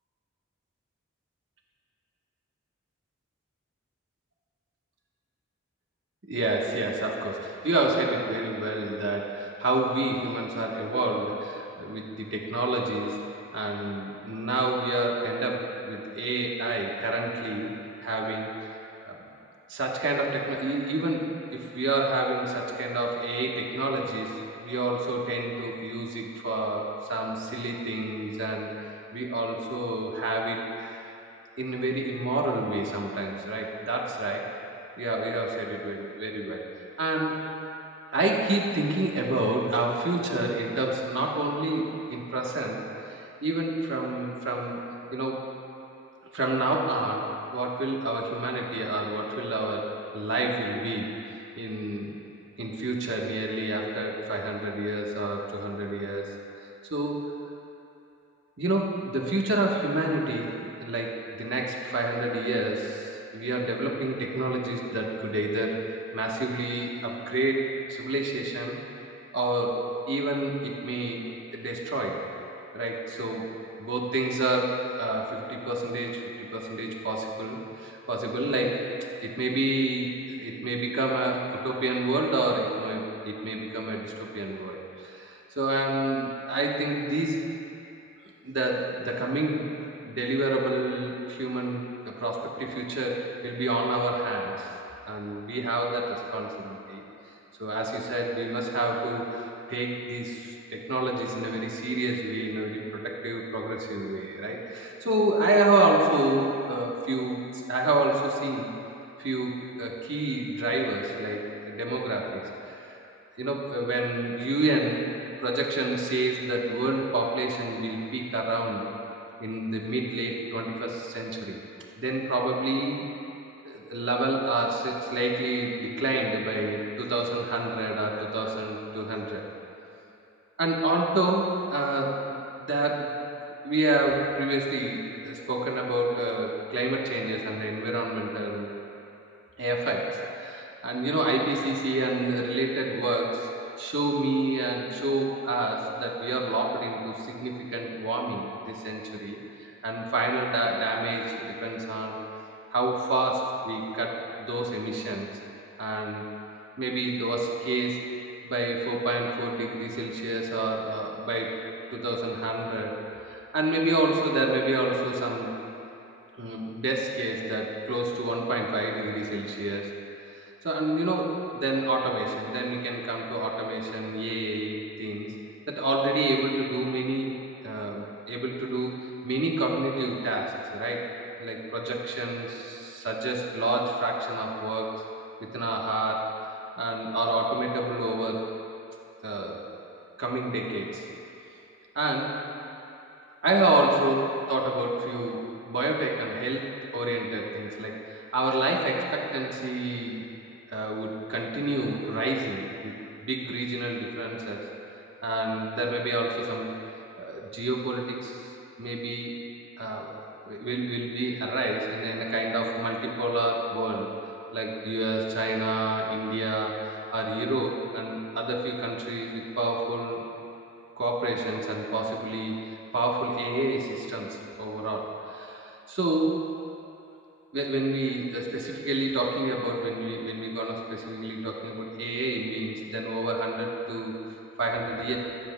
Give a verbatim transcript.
Yes, yes, of course. You have said it very well that how we humans are evolved uh, with the technologies, and now we are end up with A I currently having um, such kind of technology. Even if we are having such kind of A I technologies, we also tend to use it for some silly things, and we also have it in a very immoral way sometimes, right? That's right. Yeah, you have said it very very well. And I keep thinking about our future in terms not only in present, even from from you know from now on, what will our humanity or what will our life will be in in future, nearly after five hundred years or two hundred years. So you know the future of humanity, like the next five hundred years, we are developing technologies that could either massively upgrade civilization, or even it may destroy it, right? So both things are uh, fifty percentage fifty percentage possible possible like it may be it may become a utopian world, or it may it may become a dystopian world. So and I think these the the coming deliverable human uh, prospective future will be on our hands, and we have that responsibility. So as you said, we must have to take these technologies in a very serious way, in a very productive progressive way, right? So i have also uh, few I have also seen few uh, key drivers like demographics. You know uh, when UN projection says that world population will peak around in the mid late twenty-first century, then probably uh, level are s- slightly declined by two thousand one hundred or two thousand two hundred. And on top uh, that, we have previously uh, spoken about uh, climate changes and the environmental effects. And you know I P C C and related works show me and show us that we are locked into significant warming this century, and final da- damage depends on how fast we cut those emissions. And maybe the worst case, by four point four degrees celsius, or uh, by two thousand one hundred. And maybe also there may be also some mm, best case that close to one point five degrees celsius. So and you know then automation, then we can come to automation, A I things that already able to do many um, able to do many cognitive tasks, right? Like projections suggest large fraction of works within a hour and are automatable over uh, coming decades. And I have also thought about few biotech and health oriented things, like our life expectancy uh, would continue rising with big regional differences. And there may be also some uh, geopolitics maybe uh, will will be arise in, in a kind of multipolar world, like U S, China, India, or Europe, and other few countries with powerful corporations and possibly powerful A I systems overall. So whe- when we uh, specifically talking about when we when we gonna specifically talking about A I means, then over one hundred to five hundred years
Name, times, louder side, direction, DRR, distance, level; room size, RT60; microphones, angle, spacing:
voice 1, 6.2-13.2 13.5-17.7 18.0-18.5 19.0-19.3 19.7-21.2 21.5-28.7 29.1-31.0 31.6-34.5 35.0-36.6 37.0-37.4 38.1-42.8 43.0-44.8 45.1-45.4 46.3-51.1 51.6-52.2 52.6-56.3 56.9-57.2 58.6-65.7 66.1-67.6 67.9-68.8 69.3-69.8 70.1-72.2 72.7-73.5 73.8-78.8 79.2-80.1 80.4-87.4 88.4-89.7 90.0-94.7 95.0-97.0 97.6-107.4 107.7-108.7 109.2-113.0 113.4-115.0 115.4-118.9 119.4-121.6 122.0-123.0 123.6-129.4 130.6-133.1 133.6-138.7 139.6-143.5 143.8-149.4 149.8-152.2 152.7-155.3 155.8-156.2 156.8-158.0 158.4-161.5 161.9-162.9 163.2-165.5 166.3-169.9 170.6-175.3 175.7-177.3 177.6-178.9 179.2-181.0 181.4-184.9 185.4-186.3 186.8-188.4 189.2-189.6 190.2-191.1 191.9-192.4 193.4-196.6 196.9-200.2 200.7-202.9 203.2-204.7 205.2-206.7 207.2-208.5 208.8-209.3 209.8-210.2 210.4-214.1 214.5-220.2 220.9-226.4 227.5-234.1 234.6-235.2, right 2 dB, 65° right, -1 dB, 1.2 m, -29 dB
23.0 x 7.8 x 2.3 m, 2.7 s
head